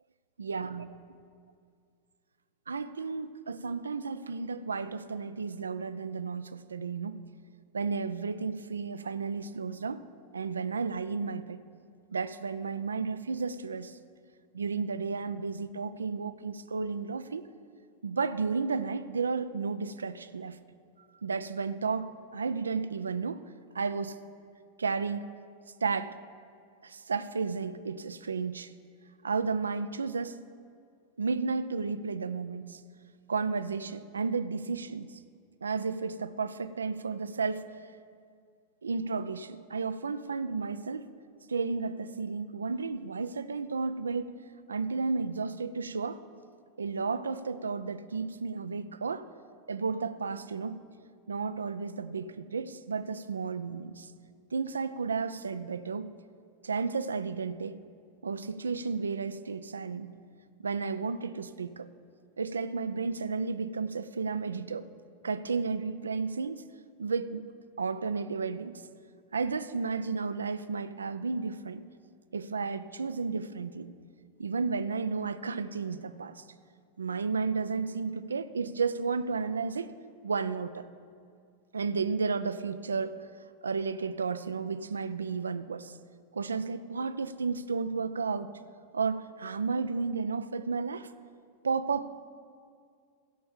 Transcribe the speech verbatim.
Yeah, I think uh, sometimes I feel the quiet of the night is louder than the noise of the day, you know, when everything fe- finally slows down and when I lie in my bed. That's when my mind refuses to rest. During the day, I am busy talking, walking, scrolling, laughing, but during the night, there are no distraction left. That's when thought I didn't even know I was carrying start surfacing. It's strange how the mind chooses midnight to replay the moments, conversation, and the decisions as if it's the perfect time for the self interrogation. I often find myself staring at the ceiling, wondering why certain thought wait until I'm exhausted to show up. A lot of the thought that keeps me awake or about the past, you know, not always the big regrets, but the small moments. Things I could have said better, chances I didn't take, or situation where I stayed silent when I wanted to speak up. It's like my brain suddenly becomes a film editor, cutting and replaying scenes with alternative endings. I just imagine how life might have been different if I had chosen differently. Even when I know I can't change the past, my mind doesn't seem to care. It's just want to analyze it one more time. And then there are the future uh, related thoughts, you know, which might be even worse. Questions like, what if things don't work out? Or am I doing enough with my life? Pop up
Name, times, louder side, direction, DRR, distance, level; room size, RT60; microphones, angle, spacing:
voice 1, 0.4-0.9 2.7-7.2 7.7-10.0 10.3-11.6 12.1-14.0 14.5-17.4 18.0-20.6 21.2-23.4 23.7-24.2 24.8-25.3 25.8-26.2 26.8-28.7 29.2-30.4 31.2-32.8 33.3-35.1 35.6-37.7 38.8-41.0 41.5-44.3 44.7-46.2 46.8-49.3 49.7-50.8 51.3-54.1 54.5-56.1 56.6-57.8 58.2-60.1 60.6-61.9 62.4-64.9 65.2-66.6 67.0-67.4 67.8-68.8 69.3-71.8 72.3-73.9 74.4-76.4 77.0-79.9 80.2-80.9 81.7-83.2 83.6-86.0 86.3-88.5 88.9-91.1 91.6-92.3, right 4 dB, 75° right, 12 dB, 0.4 m, -32 dB
15.5 x 5.5 x 7.3 m, 2.2 s
figure-of-eight pair, 90°, 0 cm